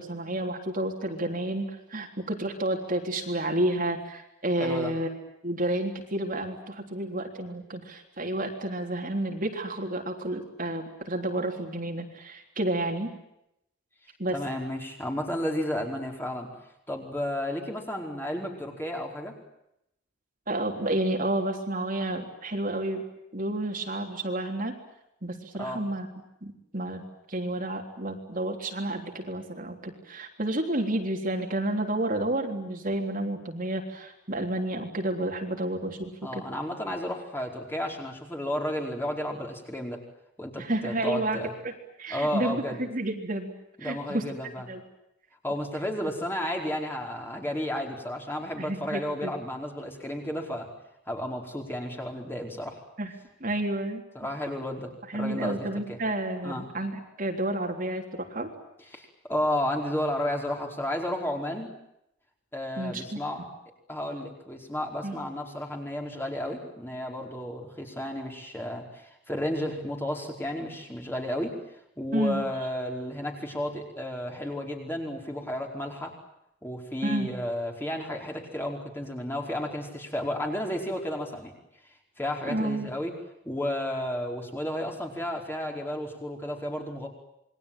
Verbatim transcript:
صناعية محطوطة وسط الجناين، ممكن تروح تقعد ت تشوي عليها، حلو ده. آآ وجراين كتير بقى مفتوحة طول الوقت، إن ممكن في أي وقت أنا زهقانة من البيت هاخرج آكل آآ أتغدى برّه في الجنينة، كده يعني. بس. تمام ماشي، عامة لذيذة ألمانيا فعلا. طب آه، ليكي مثلا علم بتركيا أو حاجة؟ آه، يعني آه باسمع وهي حلوة أوي، بيقولوا إن الشعب شبهنا، بس بصراحة اه. ما ما يعني ولا ما دوّرتش عنها قد كده مثلًا أو كده، بس باشوف من الفيديوز يعني، لكن أنا أدوّر، أدوّر مش زي ما أنا مهتمية بألمانيا أو كده، باحب أدوّر وأشوف اه وكده. أنا عامة عايز أروح آه، تركيا عشان أشوف اللي هو الراجل اللي بيقعد يلعب بالآيس كريم ده، وأنت بت- أيوه بتقعد. عارفة، اه اه دمه بجد. خفيف جدًا، دمه خفيف جدا مستفز فعلا. أوي. هو مستفز بس أنا عادي يعني ه- هجريه عادي بصراحة، عشان أنا بحب أتفرج عليه وهو بيلعب مع الناس بالآيس كريم كده، فهبقى مبسوط يعني، مش هبقى متضايق بصراحة. أيوه، بصراحة حلو الواد ده، الراجل حلوين ده أوي. قصدي في طب أنت تركيا. اه. عندك دول عربية عايز تروحها؟ اه عندي دول عربية عايز اروحها بصراحة، عايز اروح عمان. آه مش بيسمعوا. هقول لك، بيسمع بسمع عنها بصراحة ان هي مش غالية قوي، ان هي برضو رخيصة يعني، مش آه، في الرينج المتوسط يعني، مش مش غالية قوي. إمم. وهناك في شواطئ آه، حلوة جدا، وفي بحيرات مالحة، وفي إمم. آه، في يعني حاجة- حتت كتير قوي ممكن تنزل منها، وفي اماكن استشفاء بقى. عندنا زي سيوة كده مثلا يعني، فيها حاجات لذيذة إمم. قوي و... واسمه ايه ده، وهي اصلا فيها فيها جبال وصخور وكده، وفيها برضو مغطى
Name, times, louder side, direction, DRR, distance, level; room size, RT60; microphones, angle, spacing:
voice 1, 0.0-5.1 5.4-13.1 14.2-14.4 20.5-23.0 23.3-24.7 25.2-26.1 26.4-27.0 27.3-36.4 40.6-41.4 41.6-41.7 42.0-43.5 43.8-44.2 44.7-44.8 48.6-49.3 53.0-53.1 53.4-54.0 55.1-58.5 62.8-63.2 65.0-65.2 72.1-72.4 77.0-77.3 82.5-82.9, right 1 dB, 40° right, 2 dB, 3.6 m, -30 dB
voice 2, 4.6-4.9 14.3-16.5 16.9-19.3 25.6-25.8 36.2-40.0 40.4-41.5 42.1-42.8 43.8-44.7 45.4-50.7 51.1-52.8 54.1-56.0 56.4-56.7 58.9-61.7 62.5-63.4 63.9-71.6 72.0-76.1 76.6-81.5 82.2-83.1 83.4-87.1, left 1 dB, 10° left, 1 dB, 4.8 m, -32 dB
28.0 x 23.0 x 9.0 m, 0.82 s
head